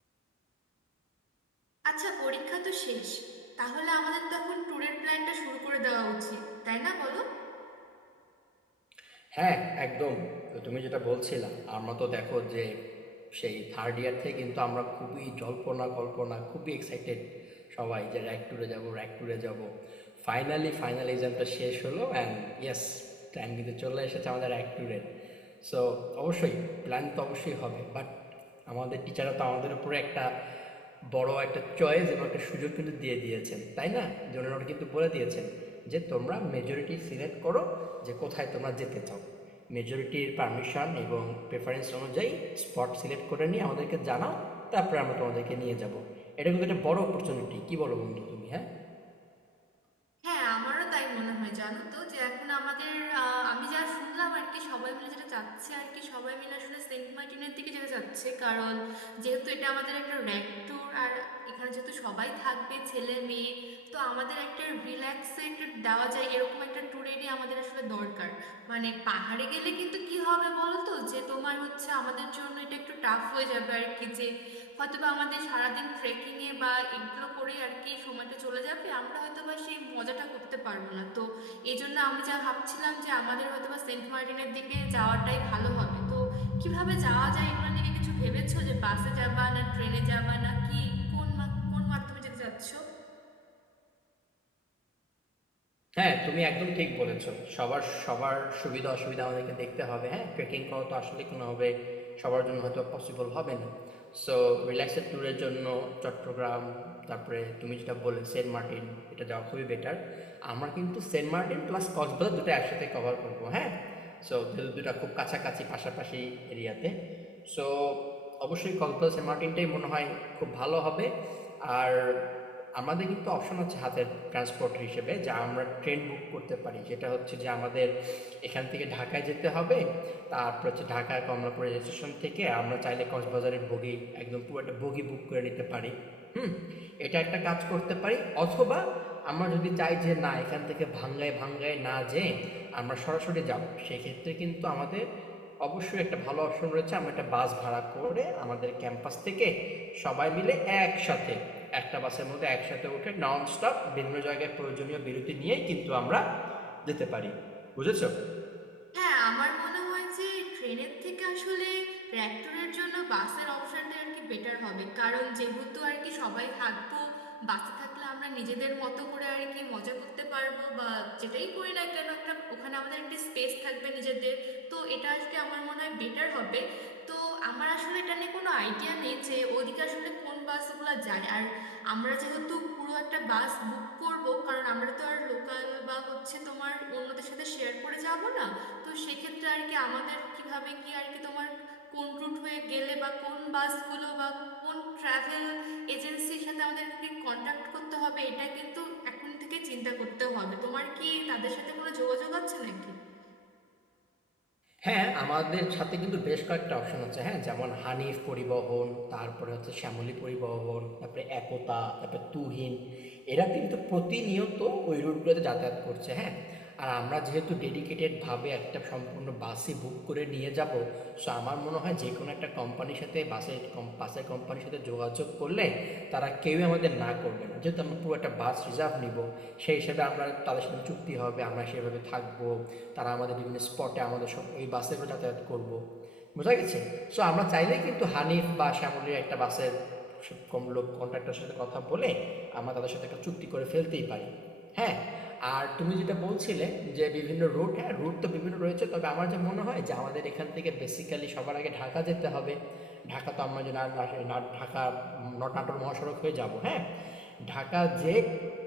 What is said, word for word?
আচ্ছা, পরীক্ষা তো শেষ, তাহলে আমাদের তো এখন ট্যুরের প্ল্যানটা শুরু করে দেওয়া উচিত, তাই না বলো? হ্যাঁ, একদম। তো তুমি যেটা বলছিলা, আমরা তো দেখো যে সেই থার্ড ইয়ার থেকে কিন্তু আমরা খুবই জল্পনা কল্পনা খুবই এক্সাইটেড সবাই যে র্যাক ট্যুরে যাব, র্যাক ট্যুরে যাব। ফাইনালি ফাইনাল এক্সামটা শেষ হলো অ্যান্ড ইয়েস, টাইম কিন্তু চলে এসেছে আমাদের র্যাক ট্যুরের। সো অবশ্যই প্ল্যান তো অবশ্যই হবে, বাট আমাদের টিচাররা তো আমাদের উপরে একটা বড় একটা চয়েস এবং একটা সুযোগ কিন্তু দিয়ে দিয়েছেন, তাই না? যে ওনারা কিন্তু বলে দিয়েছেন যে তোমরা মেজরিটি সিলেক্ট করো যে কোথায় তোমরা যেতে চাও। মেজরিটির পারমিশন এবং প্রেফারেন্স অনুযায়ী স্পট সিলেক্ট করে নিয়ে আমাদেরকে জানাও, তারপরে আমরা তোমাদেরকে নিয়ে যাব। এটা কিন্তু একটা বড় অপরচুনিটি, কি বলো বন্ধু তুমি? হ্যাঁ, হ্যাঁ, আমারও তাই মনে হয়। জানো তো যে এখন আমাদের আহ, আমি যা শুনলাম আর কি, সবাই মিলে যেটা চাচ্ছে আর কি, সবাই মিলে আসলে সেন্ট মার্টিনের দিকে যেতে চাচ্ছে। কারণ যেহেতু এটা আমাদের একটা র্যাক ট্যুর, আর এখানে যেহেতু সবাই থাকবে ছেলে মেয়ে, তো আমাদের একটা রিল্যাক্সে একটু দেওয়া যায় এরকম একটা ট্যুরেরই আমাদের আসলে দরকার। মানে পাহাড়ে গেলে কিন্তু কি হবে বলো তো, যে তোমার হচ্ছে আমাদের জন্য এটা একটু টাফ হয়ে যাবে আর কি, যে হয়তো বা আমাদের সারাদিন ট্রেকিংয়ে বা এগুলো করে আর কি সময়টা চলে যাবে, আমরা হয়তো বা সেই মজাটা করতে পারবো না। তো এই জন্য আমি যা ভাবছিলাম যে আমাদের হয়তো বা সেন্ট মার্টিনের দিকে যাওয়াটাই ভালো হবে। তো কিভাবে যাওয়া যায় এগুলো নিয়ে কিছু ভেবেছো, যে বাসে যাবা না ট্রেনে যাবা না কি, কোন মা- কোন মাধ্যমে যেতে চাচ্ছো? হ্যাঁ, তুমি একদম ঠিক বলেছো। সবার সবার সুবিধা অসুবিধা আমাদেরকে দেখতে হবে। হ্যাঁ, ট্রেকিং করা তো আসলে কোনোভাবে সবার জন্য হয়তো পসিবল হবে না। সো রিল্যাক্সের ট্যুরের জন্য চট্টগ্রাম, তারপরে তুমি যেটা বললে সেন্ট মার্টিন, এটা যাওয়া খুবই বেটার। আমরা কিন্তু সেন্ট মার্টিন প্লাস কক্সবাজার দুটো একসাথে কভার করবো। হ্যাঁ, সো যেহেতু দুটা খুব কাছাকাছি পাশাপাশি এরিয়াতে, সো অবশ্যই কক্সবাজার সেন্ট মার্টিনটাই মনে হয় খুব ভালো হবে। আর আমাদের কিন্তু অপশন আছে হাতের ট্রান্সপোর্ট হিসেবে, যা আমরা ট্রেন বুক করতে পারি। যেটা হচ্ছে যে আমাদের এখান থেকে ঢাকায় যেতে হবে, তারপর হচ্ছে ঢাকায় কমলাপুর রেল স্টেশন থেকে আমরা চাইলে কক্সবাজারের বগি, একদম পুরো একটা বগি বুক করে নিতে পারি। হুম, এটা একটা কাজ করতে পারি। অথবা আমরা যদি চাই যে না, এখান থেকে ভাঙ্গায় ভাঙ্গায় না যেয়ে আমরা সরাসরি যাব, সেক্ষেত্রে কিন্তু আমাদের অবশ্যই একটা ভালো অপশন রয়েছে। আমরা একটা বাস ভাড়া করে আমাদের ক্যাম্পাস থেকে সবাই মিলে একসাথে একটা বাসের মধ্যে একসাথে উঠে নন স্টপ বিভিন্ন জায়গায় প্রয়োজনীয় বিরতি নিয়েই কিন্তু আমরা যেতে পারি। বুঝেছো? হ্যাঁ, আমার মনে হয় যে ট্রেনের থেকে আসলে ট্র্যাক্টরের জন্য বাসের অপশনটা আর কি বেটার হবে। কারণ যেহেতু আর কি সবাই থাকবো, বাসে থাকলে আমরা নিজেদের মতো করে আর কি মজা করতে পারবো, বা যেটাই করি না কেন একটা ওখানে আমাদের একটা স্পেস থাকবে নিজেদের। তো এটা আজকে আমার মনে হয় বেটার হবে। তো আমার আসলে এটা নিয়ে কোনো আইডিয়া নেই যে ওদিকে আসলে কোন বাসগুলো যায়। আর আমরা যেহেতু পুরো একটা বাস বুক করব, কারণ আমরা তো আর লোকাল বা হচ্ছে তোমার অন্যদের সাথে শেয়ার করে যাব না। তো সেক্ষেত্রে আর কি আমাদের কিভাবে কি আর কি তোমার কোন রুট হয়ে গেলে বা কোন বাসগুলো বা কোন ট্রাভেল এজেন্সির সাথে আমাদেরকে কন্ট্যাক্ট করতে হবে, এটা কিন্তু এখন থেকে চিন্তা করতে হবে। তোমার কি তাদের সাথে কোনো যোগাযোগ আছে নাকি? হ্যাঁ, আমাদের সাথে কিন্তু বেশ কয়েকটা অপশন আছে। হ্যাঁ, যেমন হানিফ পরিবহন, তারপরে হচ্ছে শ্যামলী পরিবহন, তারপরে একতা, তারপরে তুহিন। এরা কিন্তু প্রতিনিয়ত ওই রুটগুলোতে যাতায়াত করছে। হ্যাঁ, আর আমরা যেহেতু ডেডিকেটেডভাবে একটা সম্পূর্ণ বাসই বুক করে নিয়ে যাব, সো আমার মনে হয় যে কোনো একটা কোম্পানির সাথে বাসের কম- বাসের কোম্পানির সাথে যোগাযোগ করলে তারা কেউই আমাদের না করবে না। যেহেতু আমরা পুরো একটা বাস রিজার্ভ নিব, সেই হিসেবে আমরা তাদের সাথে চুক্তি হবে, আমরা সেভাবে থাকবো। তারা আমাদের বিভিন্ন স্পটে আমাদের সব ওই বাসে করে যাতায়াত করবো। বোঝা গেছে? সো আমরা চাইলেই কিন্তু হানিফ বা শ্যামলীর একটা বাসের কম লোক কন্ট্রাক্টরের সাথে কথা বলে আমরা তাদের সাথে একটা চুক্তি করে ফেলতেই পারি। হ্যাঁ, আর তুমি যেটা বলছিলে যে বিভিন্ন রুট, হ্যাঁ রুট তো বিভিন্ন রয়েছে, তবে আমার যে মনে হয় যে আমাদের এখান থেকে বেসিক্যালি সবার আগে ঢাকা যেতে হবে। ঢাকা তো আমরা যে না না- না- ঢাকা ন- নাটোর মহাসড়ক হয়ে যাব। হ্যাঁ, ঢাকা যে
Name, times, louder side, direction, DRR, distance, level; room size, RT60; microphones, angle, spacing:
voice 1, 1.8-3.2 3.6-7.3 50.2-61.3 61.6-92.9 158.9-202.9, right 3 dB, 75° right, 3 dB, 1.1 m, -34 dB
voice 2, 9.0-12.8 13.3-23.0 23.3-28.2 28.7-30.7 31.0-35.5 35.9-39.2 39.7-46.1 46.4-48.7 95.9-101.9 102.2-103.7 104.1-113.9 114.2-117.1 117.4-118.0 118.4-122.2 122.7-136.0 136.3-139.0 139.2-145.3 145.6-156.4 156.8-157.4 157.8-158.2 204.8-235.9 236.4-239.8 240.2-244.3 244.7-258.2, equal, 5° right, 3 dB, 0.7 m, -32 dB
sound 1, 84.7-92.0, left 3 dB, 75° left, 0.5 m, -31 dB
9.1 x 9.0 x 8.9 m, 2.6 s
head